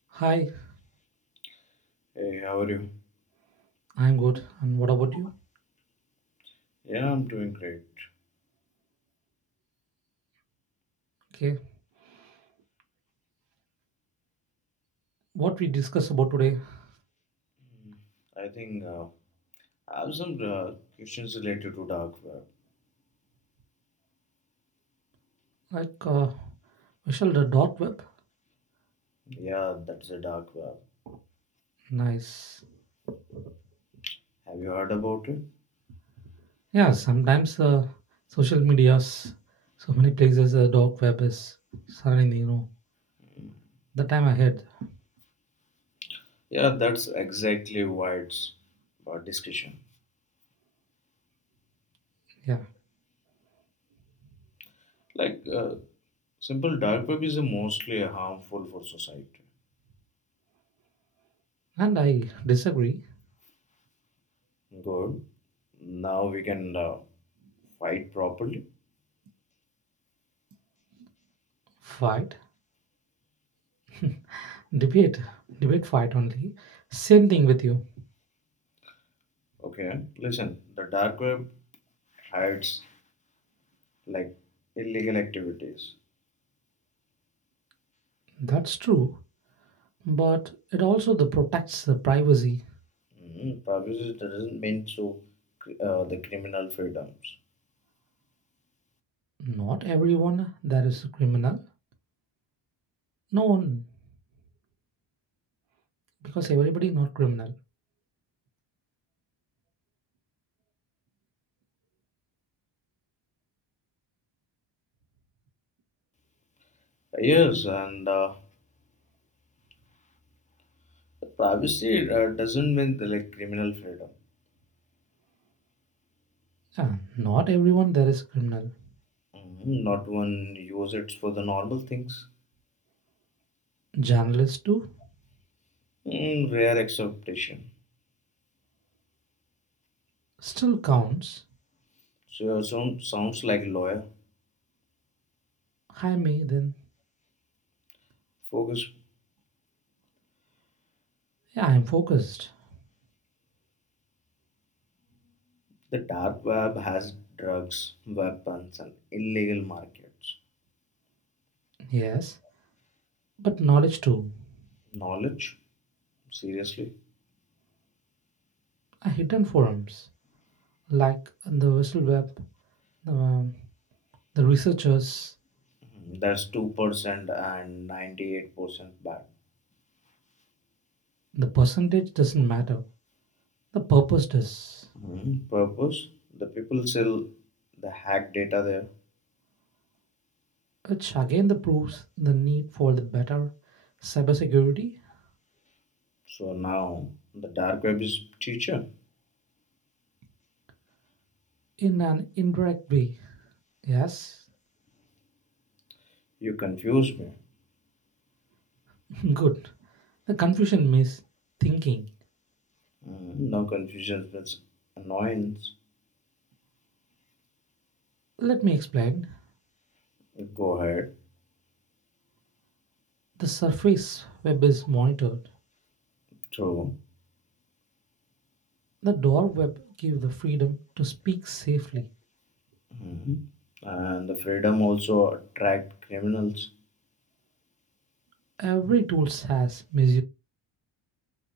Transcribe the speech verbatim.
Hi, Hey, how are you? I'm good. And what about you? Yeah, I'm doing great. Okay. What we discuss about today? I think uh, I have some uh, questions related to dark web. Like, uh, Vishal, the dark web. Yeah, that's a dark web. Nice. Have you heard about it? Yeah, sometimes uh, social medias, so many places, the dark web is surrounding, you know. The time ahead. Yeah, that's exactly why it's uh, discussion. Yeah. Like, uh, simple dark web is a mostly harmful for society. And I disagree. Good. Now we can uh, fight properly. Fight. Debate. Debate fight only. Same thing with you. Okay. Listen, the dark web hides like illegal activities. That's true. But it also the protects the privacy. Mm, privacy doesn't mean to uh, the criminal freedoms. Not everyone that is a criminal. No one, because everybody not criminal. Yes, and uh, privacy uh, doesn't mean the, like criminal freedom. Yeah, not everyone there is criminal. Mm, not one use it for the normal things. Journalists too. Mm, rare acceptation. Still counts. So your sound sounds like a lawyer. Hi me then. Focus. Yeah, I'm focused. The dark web has drugs, weapons, and illegal markets. Yes, but knowledge too. Knowledge. Seriously. A hidden forums like the whistle web, the, um, the researchers. Mm, that's two percent and ninety-eight percent bad. The percentage doesn't matter. The purpose does. Mhm. Purpose. The people sell the hack data there. Which again the proves the need for the better cybersecurity. So now the dark web is teacher. In an indirect way. Yes, You confused me. good. The confusion means thinking. Mm, no confusion means annoyance. Let me explain. Go ahead. The surface web is monitored. True. The dark web gives the freedom to speak safely. Mhm. And the freedom also attract criminals. Every tool has misuse.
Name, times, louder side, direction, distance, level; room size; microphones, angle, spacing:
voice 1, 0.1-0.6 4.0-5.3 11.4-11.6 15.3-16.7 25.7-26.3 27.1-27.9 31.9-32.6 33.3-33.4 36.7-37.9 38.4-39.3 39.9-41.5 41.9-42.6 43.9-44.6 52.5-52.6 61.8-63.0 71.8-72.3 73.9-77.8 88.4-89.1 90.0-90.4 90.7-92.6 99.4-101.6 103.3-103.8 106.3-107.5 126.7-128.7 133.9-134.9 140.4-141.4 145.9-146.7 151.5-152.5 161.9-162.4 163.4-164.3 169.0-170.1 170.9-171.2 171.5-172.2 173.0-173.5 174.4-175.3 181.3-182.8 183.7-184.9 190.8-193.5 194.0-194.9 201.8-203.1 203.9-204.4 209.1-209.6 210.3-211.2 211.6-212.0 218.4-219.2 223.4-225.4 229.0-232.0 238.6-240.2, right 5 dB, 60° right, 0.6 m, -23 dB
voice 2, 2.2-2.9 6.8-8.1 17.8-17.9 18.4-19.1 19.9-22.4 29.3-30.8 34.0-34.2 34.5-35.4 43.4-43.5 46.1-46.2 46.5-48.5 49.1-49.8 55.1-55.8 56.4-59.2 64.7-65.2 65.8-67.0 67.8-68.6 79.6-81.5 82.2-82.9 84.1-84.3 84.8-85.9 93.2-95.2 95.7-97.4 117.1-118.4 121.4-124.1 129.3-132.2 136.1-137.6 142.3-144.1 148.5-148.9 155.9-159.9 160.2-160.4 164.9-165.5 166.3-166.9 175.9-179.2 185.0-187.3 187.8-188.9 196.3-198.9 206.4-207.4 213.0-214.6 215.0-215.7 220.4-221.1 226.5-226.9 232.9-233.5 233.8-236.7, left 3 dB, 15° left, 0.4 m, -29 dB
2.5 x 2.1 x 2.5 m
cardioid pair, 90°, 50 cm